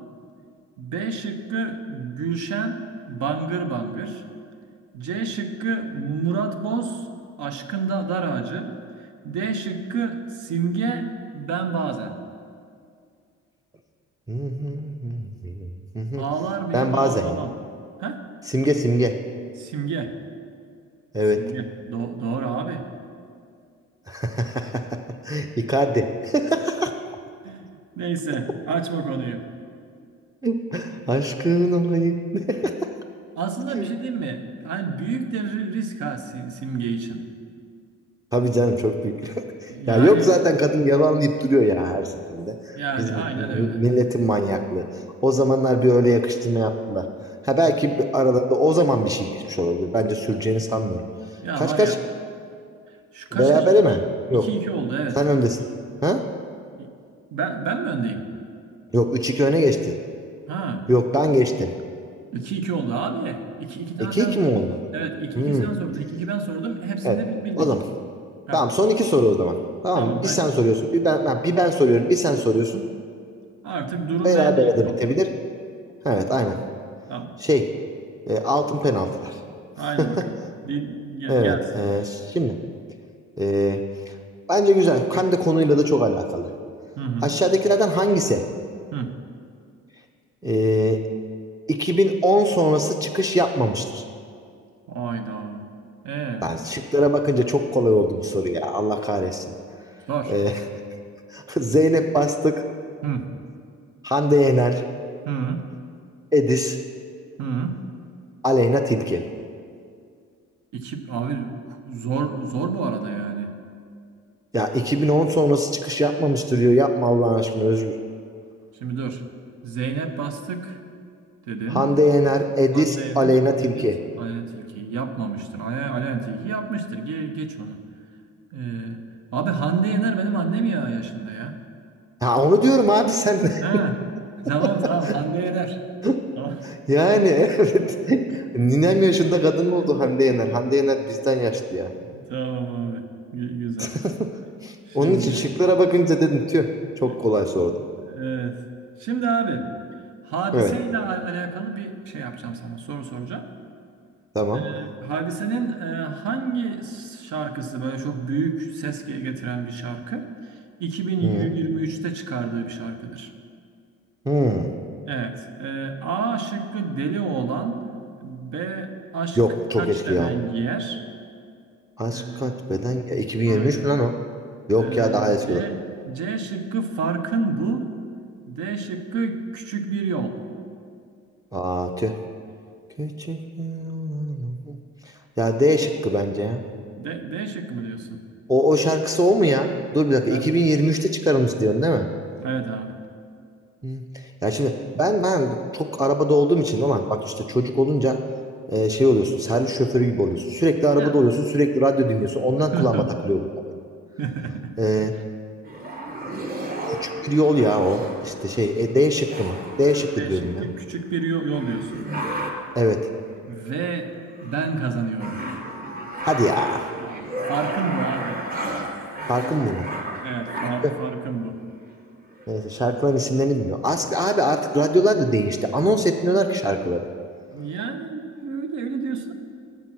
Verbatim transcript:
B şıkkı Gülşen Bangır Bangır. C şıkkı Murat Boz Aşkında Dar Ağacı. D şıkkı Simge Ben Bazen. Ağlar ben bazen. Ha? Simge Simge. Simge. Evet. Simge. Do- doğru abi. Icardi. Neyse, açma konuyu. Aşkın hayır. Aslında bir şey diyeyim mi? Hani büyük de risk ha Simge için. Tabii canım, çok büyük. Ya yani, yok zaten kadın yalanlayıp duruyor ya her seferinde. Yani bizim, aynen öyle. Milletin manyaklığı. O zamanlar bir öyle yakıştırma yaptılar. Ha belki bir aralarında o zaman bir şey geçmiş olabilir. Bence süreceğini sanmıyorum. Ya kaç kaç? Şu kaç berabere mi? Yok. iki iki oldu evet. Sen öndesin. Ha? Ben, ben mi öndeyim? Yok, üç iki öne geçti. Ha. Yok, ben geçtim. iki iki oldu abi. iki iki mi oldu? Evet, iki iki hmm. sen sordun. iki iki ben sordum. Hepsini evet. bildim. O zaman. Ha. Tamam, son iki soru o zaman. Tamam, tamam bir ben... sen soruyorsun, bir ben, ben, bir ben soruyorum, bir sen soruyorsun. Artık durum berabere de bitebilir. Evet, aynen. Tamam. Şey, e, altın penaltılar. Aynen. Gel, evet, e, şimdi. E, bence güzel. Hem de konuyla da çok alakalı. Hı hı. Aşağıdakilerden hangisi? Hı. E, iki bin on sonrası çıkış yapmamıştır? Hayda. Evet. Ben şıklara bakınca çok kolay oldu bu soru ya. Allah kahretsin. Ee, Zeynep Bastık, Hı. Hande Yener, Hı. Edis, Hı. Aleyna Tilki. İki, abi zor zor bu arada yani. Ya iki bin on sonrası çıkış yapmamıştır diyor. Yapma Allah'ın aşkına Özgür. Şimdi dur. Zeynep Bastık dedi. Hande Yener, Edis, Hande, Aleyna Tilki. Aleyna Tilki yapmamıştır. Aleyna Tilki yapmıştır. Ge geç onu. Ee, abi Hande Yener benim annem ya yaşında ya. Ya onu diyorum abi sen de. Ha, tamam tamam Hande Yener. Tamam. Yani evet. Ninem yaşında kadın oldu Hande Yener. Hande Yener bizden yaşlı ya. Tamam abi. Güzel. Onun için şıklara bakınca dedim tüh çok kolay sordum. Evet. Şimdi abi hadiseyle evet. alakalı bir şey yapacağım sana. Soru soracağım. Tamam. Ee, Hadise'nin e, hangi şarkısı böyle çok büyük ses getiren bir şarkı? iki bin yirmi üçte hmm. çıkardığı bir şarkıdır. Hmm. Evet. E, A şıkkı Deli Oğlan, B Aşk Yok, çok Kaç Beden Giyer. Aşk Kaç Beden Giyer. iki bin yirmi üç mü lan o? Yok e, ya daha eski. C, C şıkkı Farkın Bu, D şıkkı Küçük Bir Yol. Aa tüh. Küçük bir yol. Ya D şıkkı bence ya. D, D şıkkı mı diyorsun? O, o şarkısı o mu ya? Dur bir dakika. Evet. iki bin yirmi üçte çıkarılmış diyorsun değil mi? Evet abi. Ya şimdi ben ben çok arabada olduğum için ama bak işte çocuk olunca e, şey oluyorsun. Servis şoförü gibi oluyorsun. Sürekli arabada oluyorsun. Sürekli radyo dinliyorsun. Ondan kulağıma takılıyorum. e, küçük bir yol ya o. İşte şey e, D şıkkı mı? D şıkkı diyorum ya. Küçük bir yol, yol diyorsun. Evet. Ve ben kazanıyorum. Hadi ya. Farkın bu abi. Farkın bu mu? Evet, fark, farkın bu. Evet, şarkıların isimlerini bilmiyor. Aslında abi artık radyolar da değişti. Anons etmiyorlar ki şarkıları. Yani öyle öyle diyorsun.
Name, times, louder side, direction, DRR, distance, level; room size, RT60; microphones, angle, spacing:
voice 1, 0.8-4.2 4.9-7.1 7.4-8.7 9.2-11.1 11.3-12.1 16.1-17.5 18.0-18.2 19.6-20.1 21.3-22.8 27.4-27.7 28.0-29.4 33.4-37.2 39.7-40.3 42.8-43.9 47.6-47.7 51.4-52.0 53.1-53.6 54.3-55.2 56.8-56.9 57.3-58.2 60.5-60.8 62.3-64.6 64.9-67.7 68.5-68.6 69.9-70.4 73.6-74.9 77.1-77.3 79.8-80.2 80.6-81.6 87.0-87.4 88.9-89.1 94.9-95.7 96.0-96.4 100.1-100.3 103.0-103.3 105.3-105.6 107.4-107.8 110.7-113.5 118.8-119.2 119.6-120.8 121.5-121.9 122.7-123.3 123.6-123.9 124.1-127.8 128.5-129.0 129.3-131.5 133.6-133.9 134.4-135.8 136.4-136.6 137.1-137.3 137.8-137.9 139.7-139.9 142.1-143.0 143.3-143.9 144.9-145.5 147.1-147.2 148.1-148.6 149.0-149.7 150.3-153.5 154.5-160.3 160.8-163.3 165.1-169.4 169.8-171.0 172.1-172.6 173.5-173.8 174.8-175.8 176.0-177.8 178.5-180.3 187.0-188.2 190.3-190.5 192.4-192.9 201.0-201.1 202.6-203.0 204.2-204.7 210.2-212.0 213.4-214.1 214.4-215.4 217.0-218.4 220.2-221.6 227.5-229.3, right 5 dB, 70° right, 8 dB, 0.7 m, -28 dB
voice 2, 14.3-15.7 15.9-16.2 16.7-17.4 18.5-19.2 21.1-21.4 24.1-26.9 30.4-32.9 33.7-33.9 38.3-44.9 45.2-47.1 47.4-51.0 51.6-52.0 53.3-54.0 54.3-54.5 55.2-55.6 56.0-56.2 58.9-60.0 60.9-61.7 64.0-64.8 65.4-65.7 67.0-67.2 67.6-67.9 68.5-69.5 69.8-72.8 74.2-75.3 76.0-76.6 77.4-77.7 78.3-79.4 80.0-80.1 81.3-82.6 83.4-83.8 84.1-84.2 84.5-86.5 87.2-88.4 90.4-91.0 91.7-94.0 96.4-99.5 100.3-100.5 101.3-102.6 104.0-104.8 106.3-106.8 108.4-109.2 114.5-118.0 121.7-124.0 132.2-133.6 135.1-135.2 136.0-136.2 136.6-141.9 143.8-144.3 144.6-146.7 147.0-147.9 150.5-150.7 154.3-154.7 161.2-161.5 164.3-164.7 169.4-170.3 172.0-174.2 174.7-175.6 181.5-182.1 183.0-184.8 185.4-186.6 188.5-192.1 193.8-198.2 198.7-203.4 203.7-203.8 204.8-205.1 207.0-210.6 212.8-213.0 216.2-216.9 219.3-219.9 220.8-220.9 222.5-227.1, equal, 10° right, 3 dB, 0.4 m, -21 dB
sound 1, 205.7-210.7 211.2-211.3 211.5-212.8 213.5-213.9 214.3-221.0 221.8-221.9 222.3-223.0, right 1 dB, 30° right, 1.0 m, -32 dB
7.3 x 5.6 x 6.1 m, 2.2 s
cardioid pair, 90°, 30 cm